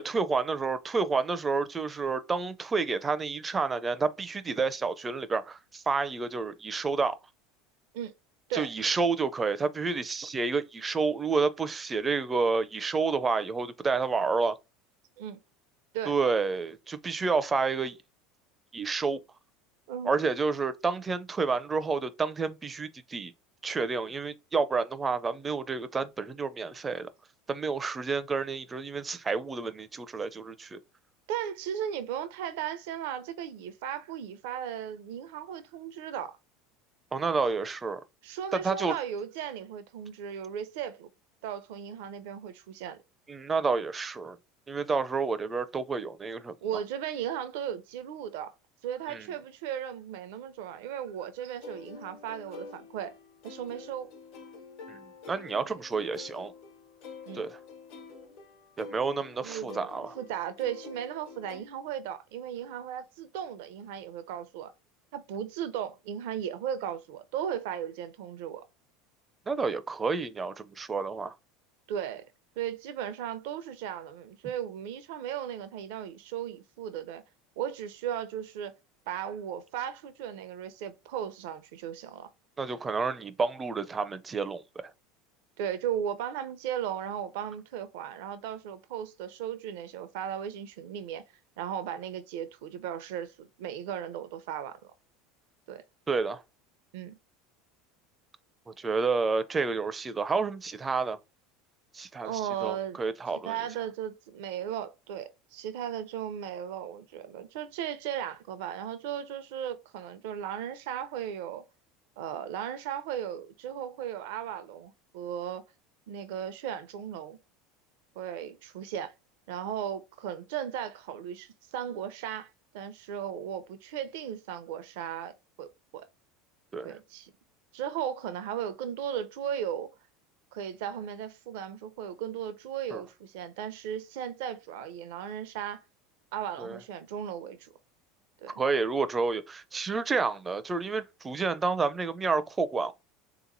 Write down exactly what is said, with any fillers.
退还的时候，退还的时候就是当退给他那一刹那间，他必须得在小群里边发一个就是已收到，嗯，就已收就可以，他必须得写一个已收，如果他不写这个已收的话，以后就不带他玩了。嗯，对，对，就必须要发一个已收，嗯、而且就是当天退完之后，就当天必须得得确定，因为要不然的话，咱没有这个，咱本身就是免费的。咱没有时间跟人家一直因为财务的问题纠缠来纠缠去。但其实你不用太担心了，这个已发不已发的，银行会通知的。哦，那倒也是。说明收到邮件里会通知，有 receipt 到从银行那边会出现的。嗯，那倒也是，因为到时候我这边都会有那个什么。我这边银行都有记录的，所以它确不确认没那么重要，嗯、因为我这边是有银行发给我的反馈，他收没收。嗯，那你要这么说也行。对，也没有那么的复杂了。复杂，对，其实没那么复杂。银行会的，因为银行会它自动的，银行也会告诉我；它不自动，银行也会告诉我，都会发邮件通知我。那倒也可以，你要这么说的话。对，所以基本上都是这样的。所以我们一创没有那个，它一定要已收已付的。对，我只需要就是把我发出去的那个 receipt post 上去就行了。那就可能是你帮助着他们接龙呗。对，就我帮他们接龙，然后我帮他们退还，然后到时候 post 的收据那些我发到微信群里面，然后把那个截图就表示每一个人的我都发完了。对。对的。嗯。我觉得这个就是细则，还有什么其他的？其他的细则可以讨论一下。其他的就没了，对，其他的就没了，我觉得就这这两个吧，然后最后就是可能就狼人杀会有。呃，狼人杀会有之后会有阿瓦隆和那个血染钟楼会出现，然后可能正在考虑是三国杀，但是我不确定三国杀会不会。对。之后可能还会有更多的桌游，可以在后面再覆盖，他们说会有更多的桌游出现，但是现在主要以狼人杀、阿瓦隆和血染钟楼为主。可以，如果之后有，其实这样的，就是因为逐渐当咱们这个面儿扩广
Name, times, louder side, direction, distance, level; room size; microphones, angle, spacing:
voice 1, 0.0-7.2 8.5-14.6 16.1-18.0 18.7-19.2 20.1-23.3 23.6-27.1 27.5-30.8 37.1-38.0 38.5-38.9 43.3-44.4 44.7-46.5 49.1-49.3 54.9-56.5 57.3-57.6 58.8-60.2 69.5-71.3 82.6-84.6 96.1-96.4 98.7-101.2 101.9-102.3 102.6-103.5 126.7-127.0 132.9-133.0 136.6-136.8 138.6-142.9, right 4 dB, 25° right, 0.4 m, -29 dB
voice 2, 31.3-36.4 38.2-41.1 41.4-43.0 46.6-48.5 48.8-53.2 53.4-54.1 57.3-57.5 59.4-59.9 60.1-64.7 65.1-68.6 71.9-72.3 72.6-77.2 77.6-78.8 79.1-82.3 85.6-91.2 91.6-94.9 95.7-95.8 96.9-97.2 102.2-103.0 103.4-111.6 112.2-115.6 116.1-117.4 118.2-119.1 119.5-125.3 125.6-126.1 126.8-127.3 127.7-129.9 130.5-135.8 136.3-137.7 138.4-138.6, right 9 dB, 75° right, 0.5 m, -36 dB
sound 1, 51.6-61.6, left 4 dB, 70° left, 1.3 m, -47 dB
3.5 x 2.9 x 2.6 m
supercardioid pair, 100°, 0 cm